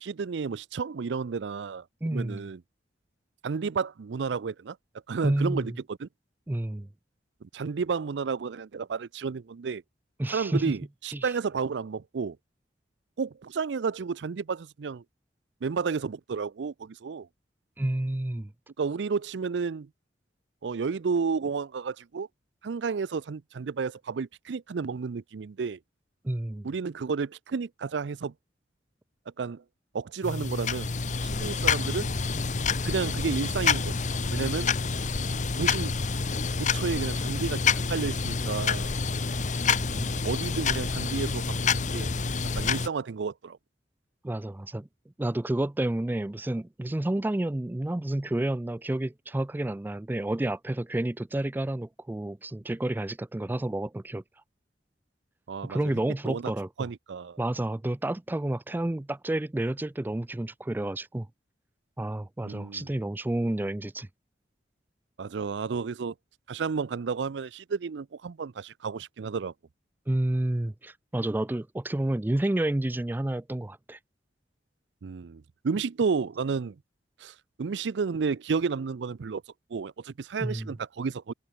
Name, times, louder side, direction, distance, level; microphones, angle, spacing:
voice 1, 0.0-1.8 2.1-2.6 3.4-4.8 5.1-6.1 7.5-9.8 10.3-12.4 13.2-15.0 15.6-17.3 18.8-19.9 20.6-22.3 22.6-25.8 26.6-28.3 29.4-29.6 29.9-30.9 31.2-32.1 32.8-33.9 34.3-34.7 35.6-36.0 36.6-37.6 37.9-38.9 40.2-42.1 42.6-43.6 55.5-55.8 56.3-56.5 56.8-57.4 62.4-62.9 65.2-66.1 66.5-69.5 75.0-76.8 77.2-79.4 79.7-81.3, right 5 dB, 75° right, 0.5 m, -31 dB
voice 2, 2.0-2.4 5.2-5.8 6.5-6.9 10.2-10.7 11.1-11.3 17.8-18.5 26.2-26.7 39.9-40.1 44.2-44.9 45.2-54.2 55.6-56.7 57.4-61.3 62.0-64.1 70.1-74.0 80.4-80.7, right 1 dB, 10° right, 0.4 m, -30 dB
sound 1, 30.2-42.9, left 5 dB, 45° left, 0.9 m, -28 dB
head